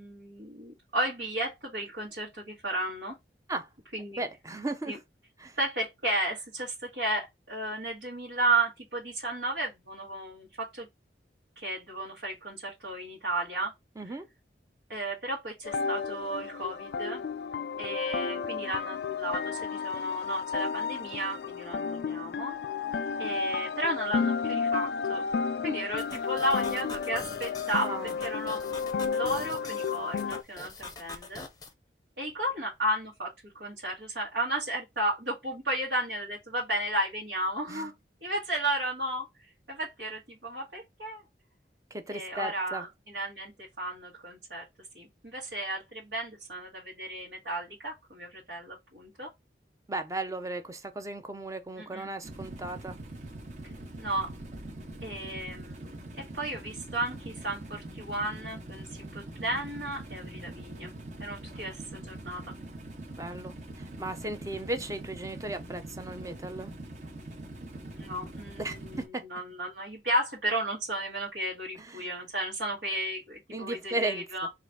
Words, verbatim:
Mhmm, ho il biglietto per il concerto che faranno, Ah, quindi bene. sì. Sai perché? È successo che, uhm, nel duemila tipo diciannove avevano fatto che dovevano fare il concerto in Italia, Mh-mh. ehm, però poi c'è stato il Covid e quindi l'hanno annullato, cioè dicevano: "No, c'è la pandemia, quindi lo annulliamo." Ehm, però non l'hanno più rifatto. Quindi ero tipo là ogni anno che aspettavo Ah. perché erano loro con i Korn, che è un'altra band. E i Korn hanno fatto il concerto, sai, a una certa, dopo un paio d'anni hanno detto va bene dai veniamo, invece loro no, infatti ero tipo ma perché? Che E ora tristezza. finalmente fanno il concerto, sì. Invece altre band sono andate a vedere Metallica con mio fratello appunto. Beh, bello avere questa cosa in comune, comunque non Mm-mm. è scontata. No, e, e poi ho visto anche i Sum quarantuno con Simple Plan e Avril Lavigne, erano tutti la stessa giornata. Bello. Ma senti, invece i tuoi genitori apprezzano il metal? No, mm, no, no, non gli piace, però non sono nemmeno che lo ripudiano, cioè non sono quei, quei- tipo quei genitori che Indifferenza. dicono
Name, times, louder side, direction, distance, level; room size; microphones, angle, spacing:
voice 1, 0.0-3.1 3.9-4.2 4.9-5.0 5.6-10.9 11.6-13.7 14.9-17.2 17.8-22.5 23.2-25.2 25.6-28.6 29.1-31.5 32.2-33.3 33.6-37.9 38.2-39.2 39.7-41.2 42.1-44.6 44.9-49.3 51.8-52.1 54.0-54.3 55.0-55.9 56.3-60.9 61.2-62.5 67.9-69.0 69.3-74.5, right 1 dB, 75° right, 1.3 m, -33 dB
voice 2, 4.1-5.0 5.4-5.6 14.0-14.3 27.8-28.1 37.7-37.9 41.9-42.8 49.9-53.0 63.2-66.7 68.6-69.3 71.8-72.1 73.5-74.5, right 2 dB, 20° right, 0.5 m, -36 dB
sound 1, 15.6-30.4, left 5 dB, 65° left, 0.3 m, -32 dB
sound 2, 26.0-31.7, left 3 dB, 20° left, 0.6 m, -45 dB
sound 3, 52.2-69.1, right 2 dB, 40° right, 0.9 m, -43 dB
3.8 x 2.4 x 4.5 m
head